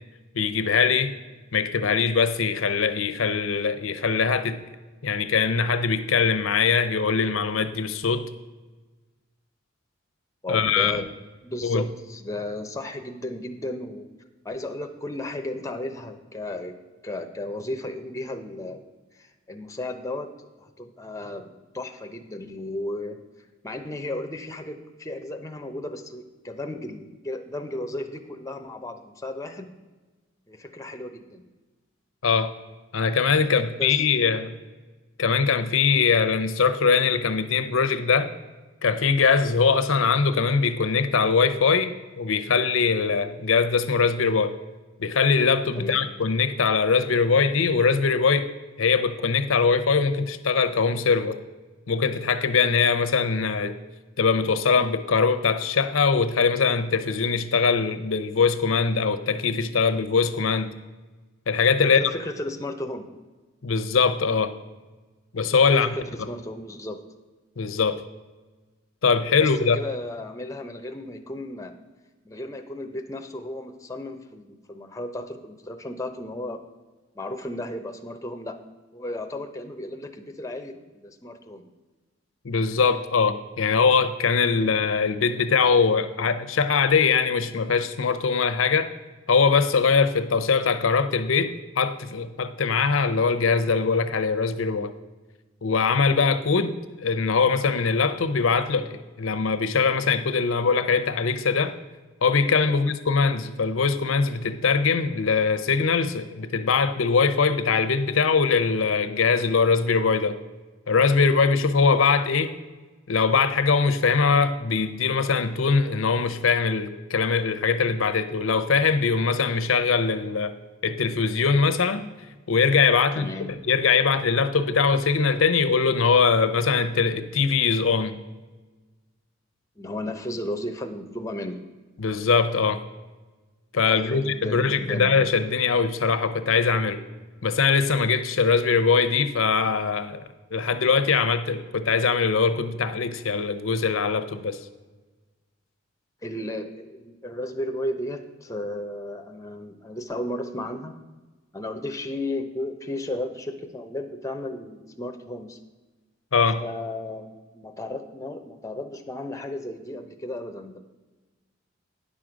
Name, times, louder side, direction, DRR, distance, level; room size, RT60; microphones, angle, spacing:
voice 1, 0.3-1.1 1.5-4.6 5.0-8.3 10.5-11.0 11.6-11.8 32.2-32.5 32.9-34.5 35.2-38.3 38.8-44.5 45.0-48.5 48.8-51.4 51.9-53.7 54.2-60.7 61.5-62.0 63.6-64.5 65.3-65.9 67.6-68.0 69.0-69.8 82.4-88.9 89.3-94.9 95.6-96.7 97.0-101.7 102.2-110.4 110.9-112.5 113.1-120.5 120.8-122.0 122.5-128.1 132.0-132.8 133.7-137.0 137.4-140.2 140.5-144.6 156.3-156.6, left 5 dB, 80° left, 11 dB, 0.7 m, -22 dB
voice 2, 10.4-11.0 11.4-14.1 14.4-16.7 17.0-18.8 19.2-21.4 21.7-23.2 23.6-29.7 30.5-31.4 33.5-34.1 45.8-46.0 61.9-63.1 65.7-67.0 69.4-71.7 72.2-76.6 77.1-78.6 78.9-81.7 102.7-102.8 123.2-123.5 129.8-131.6 133.9-135.1 146.2-150.9 151.5-155.6 156.6-160.8, left 1 dB, 15° left, 6 dB, 0.7 m, -34 dB
10.0 x 6.2 x 5.0 m, 1.3 s
head